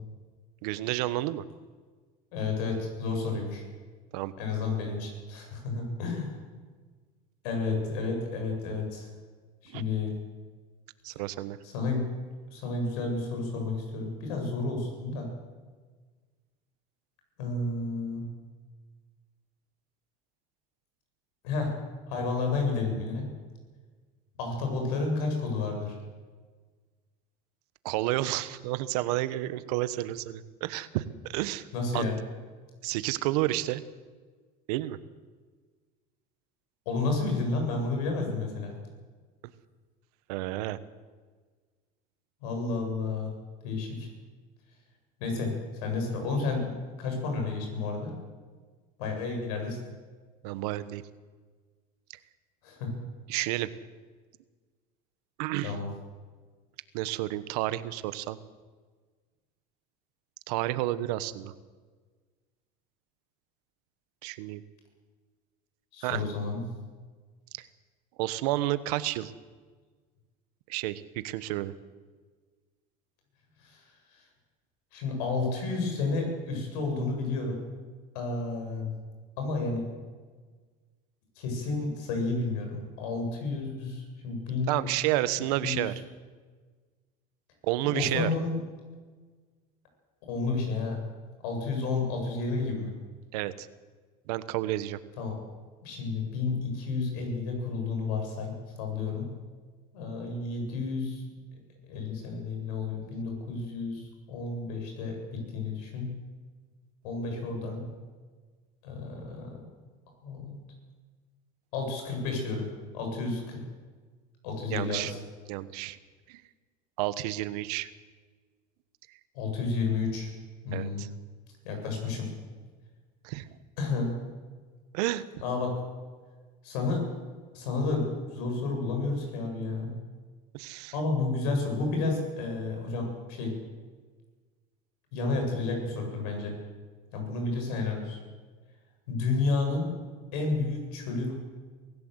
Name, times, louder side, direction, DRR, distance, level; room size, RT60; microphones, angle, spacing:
voice 1, 0.6-1.4 4.1-4.3 9.7-9.8 11.0-11.6 27.8-31.7 31.9-32.0 32.8-33.8 34.7-35.0 40.3-40.8 50.4-51.0 53.3-53.7 55.4-55.7 56.9-58.4 60.5-61.5 64.2-64.6 66.0-66.2 68.2-69.3 70.7-71.7 84.7-85.9 87.6-88.3 93.3-93.7 94.3-95.0 114.7-115.1 115.5-116.0 116.3-116.4 117.0-117.9 120.7-121.1 123.2-123.5 124.9-125.2 130.5-130.9, right 16 dB, 85° right, 14 dB, 1.3 m, -30 dB
voice 2, 2.3-3.6 4.4-6.4 7.4-9.1 9.6-10.1 11.6-12.0 12.5-15.3 17.4-18.2 21.4-21.7 22.1-23.2 24.4-26.0 31.7-32.2 36.9-38.7 42.4-43.3 43.6-44.1 45.2-45.5 45.8-48.1 49.0-49.8 52.6-53.0 55.6-55.9 65.9-66.6 73.6-73.8 74.9-77.6 78.1-78.9 79.4-79.8 81.4-84.9 85.6-85.9 87.9-88.6 90.3-91.0 91.4-92.9 95.2-95.4 95.8-99.3 99.9-101.2 101.9-106.1 107.0-107.8 108.8-109.6 110.2-110.6 111.7-112.7 112.9-113.6 114.4-115.2 119.3-120.3 120.6-121.0 121.6-122.3 123.8-124.1 125.4-125.7 126.6-127.0 127.5-128.1 128.3-129.9 130.9-133.5 135.1-136.5 137.1-138.2 139.1-139.9 140.3-141.4, left 3 dB, 85° left, 3 dB, 7.9 m, -31 dB
24.0 x 16.0 x 8.1 m, 1.4 s
supercardioid pair, 125°, 20 cm